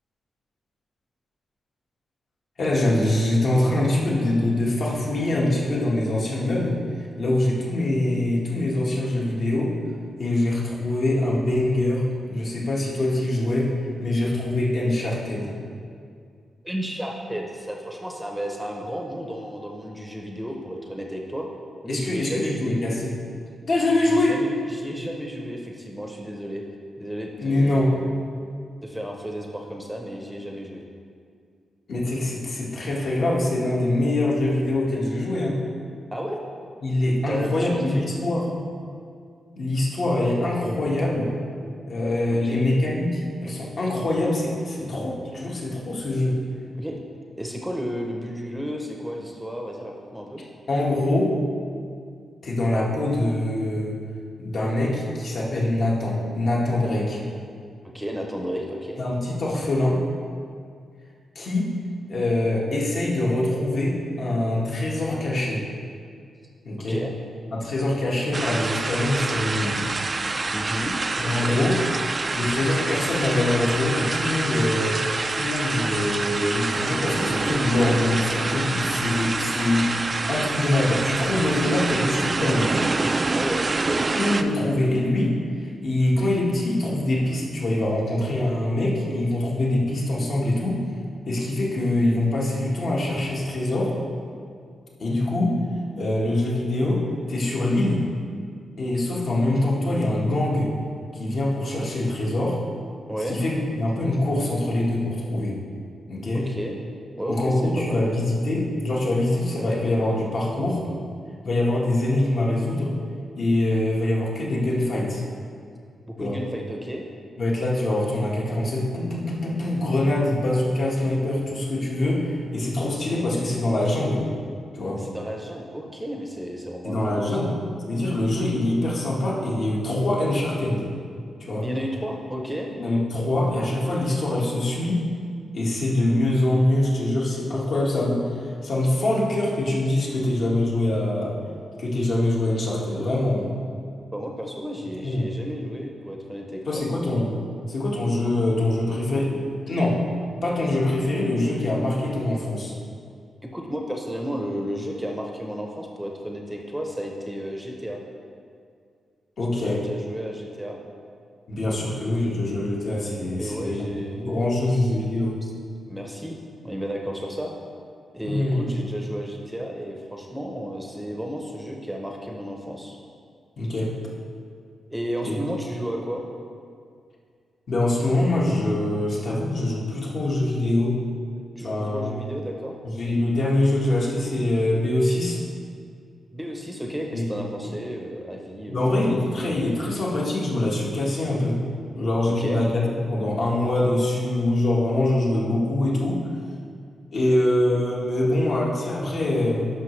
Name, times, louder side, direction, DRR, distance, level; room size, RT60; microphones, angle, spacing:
voice 1, 2.6-6.8 7.2-9.7 10.2-13.7 14.0-15.5 21.9-23.1 23.7-24.4 27.4-27.9 31.9-35.6 36.8-38.4 39.5-41.3 41.9-46.4 50.7-51.3 52.4-54.0 54.4-57.2 59.0-60.0 61.3-61.7 62.1-65.6 66.6-67.0 67.5-69.8 71.2-71.8 72.3-75.0 75.3-79.9 80.3-82.7 84.2-90.8 91.3-93.9 95.0-95.6 96.0-98.1 98.8-100.7 101.1-102.6 103.3-105.6 106.1-106.5 107.3-110.8 111.4-112.9 113.4-115.2 116.2-116.4 117.4-124.3 124.7-125.0 126.8-127.5 127.9-130.9 131.5-131.7 132.8-135.0 135.5-141.3 141.8-143.5 145.0-145.3 146.7-147.3 147.7-150.0 150.4-152.7 159.4-159.8 161.5-163.8 164.2-165.3 168.2-168.7 173.6-173.9 175.2-175.4 177.7-181.0 181.6-182.1 182.8-185.4 187.1-187.4 187.6-187.7 188.7-191.6 191.9-192.8 193.1-196.2 197.1-199.7, left 1 dB, 55° left, -4 dB, 1.6 m, -24 dB
voice 2, 16.6-21.5 21.8-22.8 23.9-26.6 27.0-28.1 28.8-30.8 36.1-36.4 37.3-38.0 42.3-42.7 46.8-47.0 47.4-50.4 57.9-59.0 66.9-67.1 70.5-71.0 71.2-71.6 83.3-84.0 103.1-103.4 106.4-106.8 107.2-108.0 116.1-117.0 125.0-127.5 131.6-132.7 144.1-146.8 153.4-158.0 159.7-160.8 163.4-164.5 165.9-166.4 166.6-167.5 168.1-173.0 174.9-176.2 181.6-182.8 186.3-189.0 192.4-192.7, equal, 5° right, 0 dB, 0.8 m, -32 dB
sound 1, 68.3-84.4, right 3 dB, 30° right, 0.4 m, -26 dB
11.5 x 5.8 x 3.2 m, 2.2 s
wide cardioid pair, 120°, 0 cm